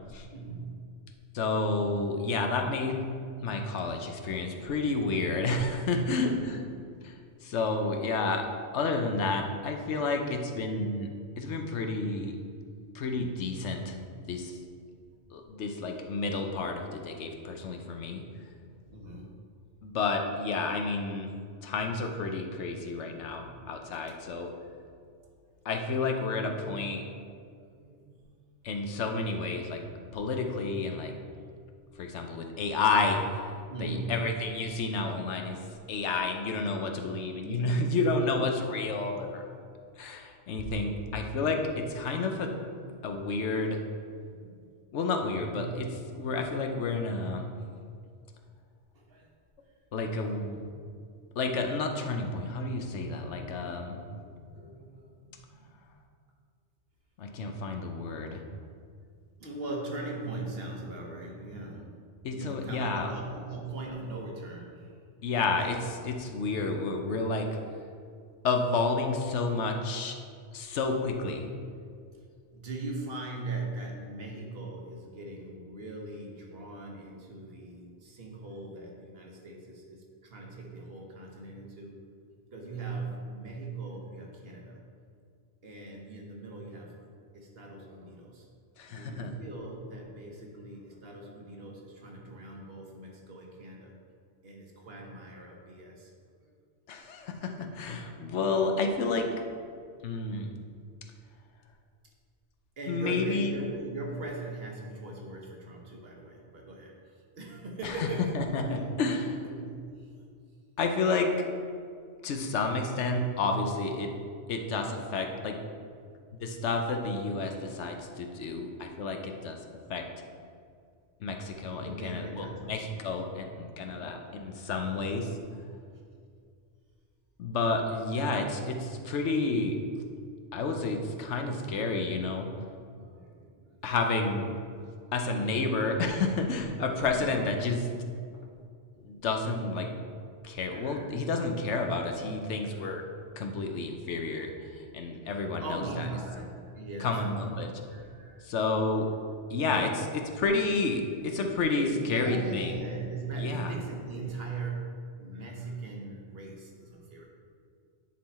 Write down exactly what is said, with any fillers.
So yeah, that made my college experience pretty weird. So yeah, other than that, I feel like it's been it's been pretty pretty decent this this like middle part of the decade personally for me. But yeah, I mean, times are pretty crazy right now outside, so I feel like we're at a point in so many ways, like politically and like, for example, with A I, that everything you see now online is A I, and you don't know what to believe, and you know, you don't know what's real or anything. I feel like it's kind of a, a weird, well, not weird, but it's where I feel like we're in a like a like a not turning point. How do you say that? Like a I can't find the word. Well, turning point sounds about right. Yeah, It's a kind of a, yeah, a, a point of no return. yeah. It's it's weird. We're, we're like evolving so much so quickly. Do you find that that Mexico is getting really drawn into the sinkhole that the United States is, is trying to take the whole continent into? Because you have Mexico, you have Canada, and in the middle you have Estados Unidos. Do you feel that basically Estados Unidos is trying to drown both Mexico and Canada in this quagmire of B S? Well, I feel like mm, And your and your maybe. your president has some choice words for Trump too, by the way. But go ahead. I feel like to some extent, obviously, it it does affect like the stuff that the U S decides to do. I feel like it does affect Mexico and The Canada, other well, countries. Mexico and Canada in some ways. But yeah, it's it's pretty. I would say it's kind of scary, you know, having as a neighbor a president that just doesn't like care. Well, he doesn't care about us. He thinks we're completely inferior, and everyone Oh, knows that. It's yes. common knowledge. So yeah, it's it's pretty. It's a pretty It's scary bad. It's thing. bad. It's bad. He Yeah. thinks that the entire Mexican race is inferior.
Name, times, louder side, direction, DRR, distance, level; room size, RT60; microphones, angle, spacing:
voice 1, 0.3-0.8 4.5-4.8 6.2-6.9 17.9-18.3 18.8-19.3 23.3-23.7 27.5-28.2 33.7-34.1 35.2-35.4 36.4-36.7 37.4-38.0 44.3-44.8 45.5-45.8 48.9-49.3 53.5-55.7 59.4-61.9 62.3-65.1 66.6-66.9 72.5-82.0 82.5-84.8 85.6-87.1 87.3-88.5 88.9-93.9 94.4-96.1 96.4-96.5 102.8-108.9 109.4-110.1 112.2-112.3 121.7-123.3 123.8-124.0 124.8-125.1 132.9-133.9 134.9-135.1 137.0-137.4 138.2-138.7 140.7-141.1 142.7-143.0 144.3-144.5 145.2-147.5 147.9-148.4 151.8-157.2, right 2 dB, 55° right, 0 dB, 1.3 m, -40 dB
voice 2, 1.3-3.0 3.4-6.6 7.4-8.5 8.7-11.1 11.4-12.4 12.9-14.0 14.3-14.6 15.3-18.2 19.8-21.3 21.6-24.5 25.6-27.0 28.6-29.8 30.1-31.1 32.0-33.4 33.8-35.6 35.9-39.4 40.0-42.5 43.0-43.8 44.9-45.9 46.2-47.5 49.9-50.6 51.4-54.0 57.2-58.4 62.2-63.1 65.2-67.5 68.4-70.2 70.5-71.4 88.8-89.3 96.9-99.4 100.0-100.5 102.9-103.5 107.8-108.1 108.3-109.4 110.8-111.3 112.2-114.1 114.5-115.6 116.4-119.6 119.9-120.0 121.2-125.3 127.4-129.8 130.5-132.5 133.8-134.5 135.1-137.9 139.0-139.9 140.4-143.0 143.4-146.0 147.0-147.7 148.4-149.1 149.5-152.9 153.4-153.7, left 3 dB, 70° left, 4 dB, 1.0 m, -30 dB
9.9 x 3.8 x 4.2 m, 2.2 s
omnidirectional pair, 1.2 m